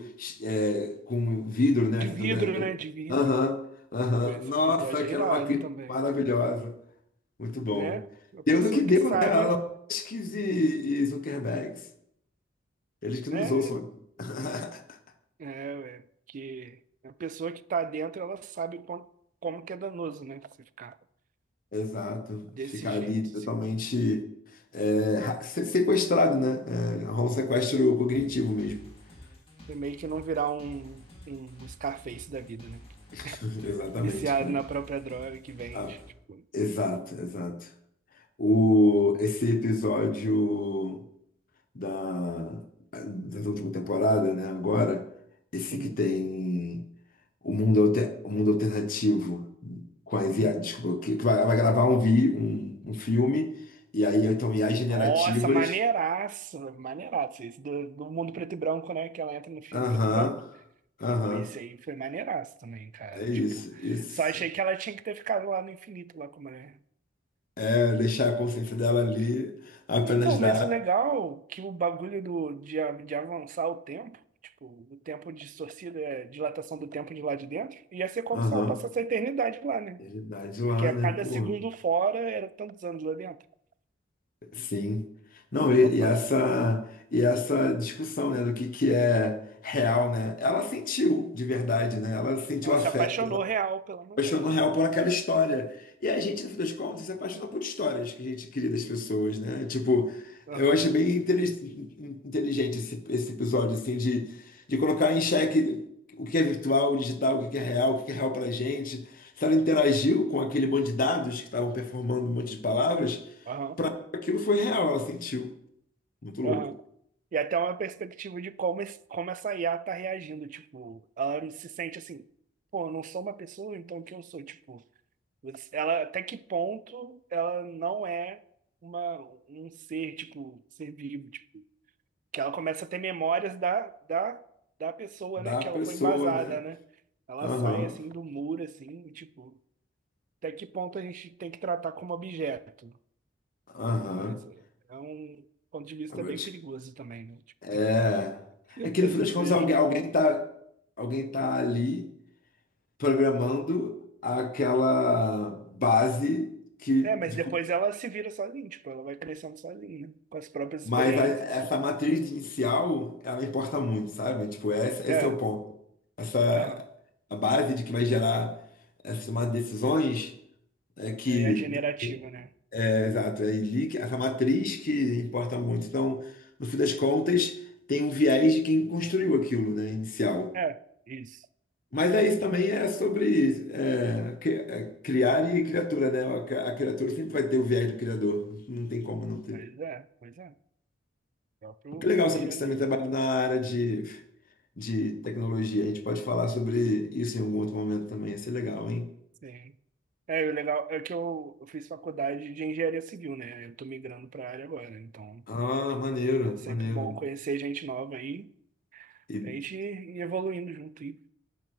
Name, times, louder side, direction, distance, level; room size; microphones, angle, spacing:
voice 1, 0.0-2.7 3.1-3.6 3.9-5.6 5.9-6.7 7.4-7.9 8.5-9.6 9.9-11.8 13.0-13.8 14.2-14.8 21.7-22.4 22.8-24.2 24.7-28.8 33.1-34.5 35.7-35.9 36.5-37.6 38.4-41.0 41.8-42.6 42.9-45.0 45.5-46.8 47.4-49.8 50.1-53.5 53.9-55.7 59.7-60.3 61.0-61.5 63.1-64.1 67.6-70.6 78.3-78.7 80.1-81.5 84.5-85.0 85.5-86.8 87.1-89.4 89.6-93.1 94.2-95.7 96.0-100.2 100.5-104.3 104.7-105.8 106.1-113.2 113.8-115.5 116.2-116.6 135.4-136.5 137.4-137.9 143.7-144.4 146.1-146.5 147.6-148.4 148.8-150.4 151.0-152.0 153.0-153.9 154.2-156.5 156.8-157.1 160.9-165.6 166.2-166.7 167.3-168.5 169.0-170.3 171.0-171.7 172.0-172.1 172.7-176.2 176.6-177.5 177.9-180.5 181.9-189.6 192.0-194.2 194.8-199.1 205.5-207.1 209.3-209.5, left 2 dB, 50° left, 0.8 m, -26 dB
voice 2, 2.0-3.4 4.2-5.9 7.6-8.1 8.3-9.5 13.3-13.8 15.4-16.0 16.3-16.8 17.0-19.1 19.4-20.5 20.8-21.0 22.6-23.2 29.7-32.8 33.2-33.4 34.0-36.0 36.3-36.4 45.7-46.0 50.4-50.6 54.8-60.3 61.2-63.5 63.8-66.7 70.0-74.2 74.6-80.0 80.8-83.4 85.8-86.1 92.6-94.6 100.5-100.7 113.5-113.8 116.4-116.8 117.3-122.3 122.7-124.8 125.4-128.4 128.8-131.6 132.3-134.4 134.8-136.8 137.3-139.6 140.4-142.9 144.1-144.6 144.9-145.5 145.7-147.4 148.8-149.6 157.0-161.4 165.1-165.4 166.5-166.8 171.3-172.5 180.5-180.8 181.1-181.4 189.5-190.5 191.6-192.1 192.5-192.8 199.4-199.7 200.3-205.4 206.4-208.5 208.9-209.1 209.4-211.2, right 6 dB, 45° right, 0.3 m, -33 dB
sound 1, 28.1-36.1, equal, 30° left, 2.5 m, -49 dB
11.5 x 8.9 x 3.2 m
head